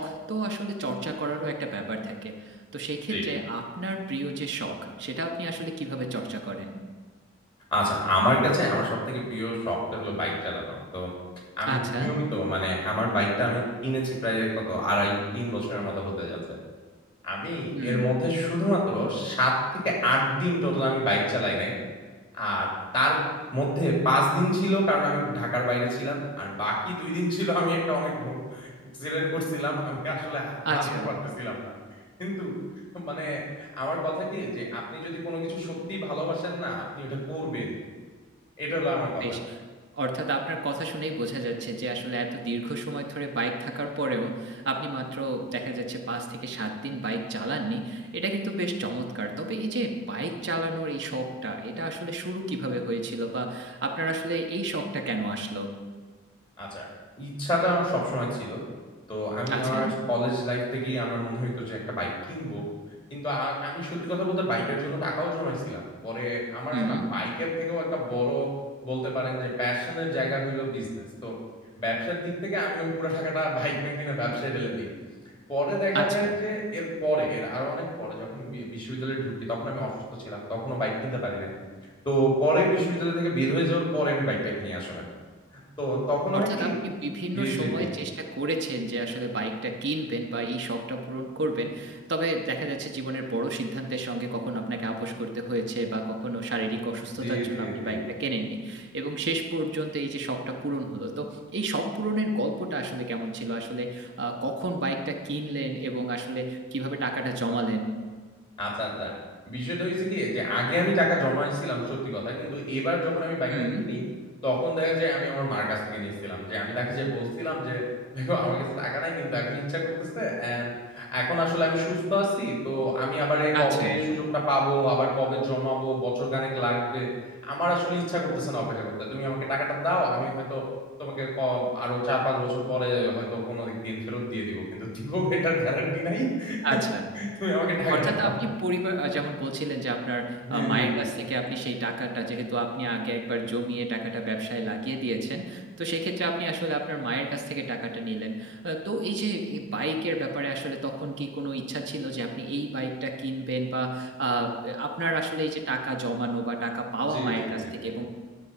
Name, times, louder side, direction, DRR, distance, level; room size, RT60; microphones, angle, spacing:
voice 1, 0.0-6.7 11.7-12.1 17.7-18.1 30.6-31.1 39.2-39.6 39.9-55.7 59.5-59.9 66.7-67.1 75.9-76.4 86.3-107.9 113.5-113.9 123.5-124.0 136.6-137.1 137.9-158.1, right 2 dB, 70° right, 3 dB, 1.1 m, -30 dB
voice 2, 7.7-11.1 11.6-16.6 17.2-21.8 22.4-23.2 23.5-28.7 29.0-31.7 32.2-32.5 32.9-37.7 38.6-39.2 56.6-56.9 57.2-58.6 59.1-62.7 63.1-68.5 68.8-71.3 71.8-74.9 75.5-79.9 80.2-81.5 82.0-85.0 85.8-86.7 87.3-87.9 97.1-98.0 108.6-109.1 109.4-114.0 114.4-117.8 118.1-130.7 131.0-136.6 137.1-138.3 140.4-141.1 157.0-157.9, equal, 25° left, -3 dB, 2.9 m, -28 dB
11.5 x 4.7 x 8.3 m, 1.4 s
head